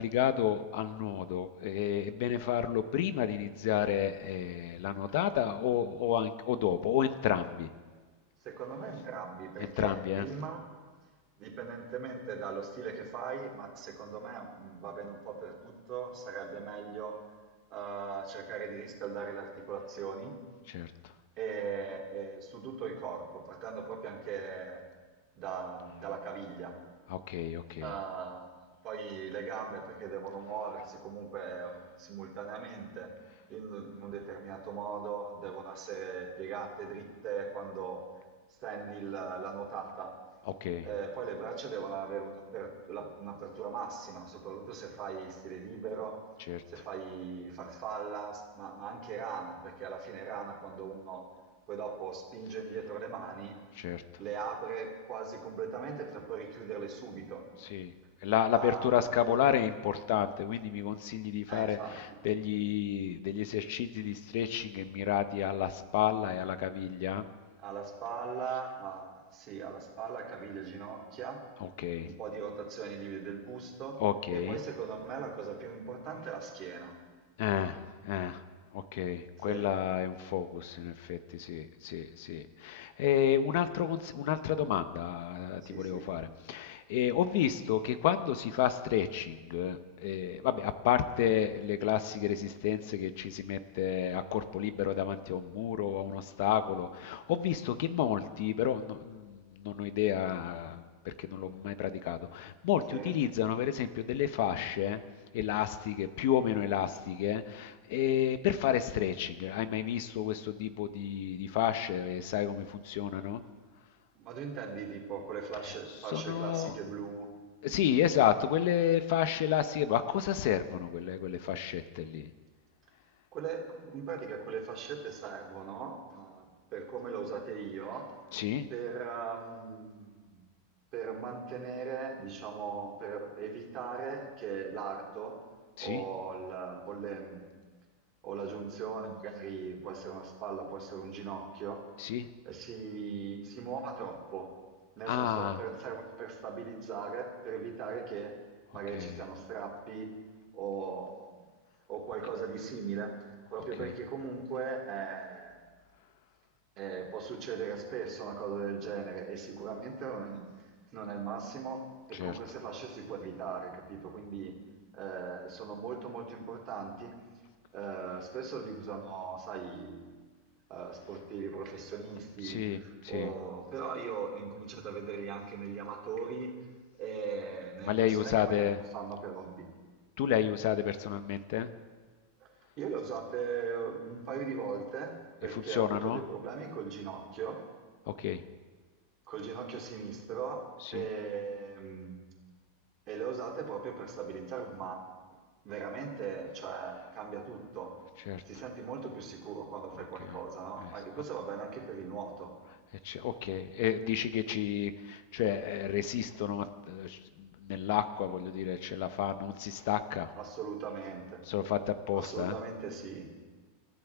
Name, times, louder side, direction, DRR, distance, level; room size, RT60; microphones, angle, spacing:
voice 1, 0.0-7.7 9.6-10.3 20.7-20.9 27.1-27.9 40.5-40.9 46.5-46.6 53.8-54.0 57.7-57.9 58.2-67.2 71.6-72.1 74.0-74.6 77.4-78.4 78.7-105.0 105.3-113.4 116.1-116.8 117.6-122.3 128.3-128.7 135.8-136.0 142.0-142.3 145.1-145.6 148.9-149.2 153.8-153.9 162.2-162.4 172.4-172.8 173.0-173.3 177.8-178.8 180.2-181.7 185.5-186.2 188.1-188.4 190.8-191.0 198.3-198.4 200.8-200.9 203.0-210.3 211.5-212.5, left 10 dB, 55° left, 12 dB, 0.7 m, -31 dB
voice 2, 8.4-10.7 11.4-17.2 17.7-20.3 21.4-24.8 25.3-26.8 27.8-28.5 28.8-33.1 33.5-38.0 38.6-40.1 40.8-46.2 46.7-51.2 51.7-53.6 54.2-57.5 58.5-59.4 61.5-62.0 67.6-71.4 72.0-74.0 74.3-76.9 79.5-79.7 85.6-86.1 102.9-103.2 114.1-117.3 123.3-128.1 128.7-130.4 130.9-135.4 135.8-137.5 138.2-141.8 142.4-144.5 145.0-148.4 148.7-150.1 150.5-151.3 151.9-155.7 156.8-164.6 164.9-167.2 167.7-170.1 170.7-176.5 177.0-178.6 178.9-179.7 182.8-187.6 189.3-190.6 190.9-192.2 193.1-195.0 195.6-198.0 198.4-202.5 210.3-211.4 212.1-213.3, right 6 dB, 30° right, 0 dB, 2.9 m, -39 dB
28.5 x 14.5 x 3.5 m, 1.4 s
supercardioid pair, 170°, 0 cm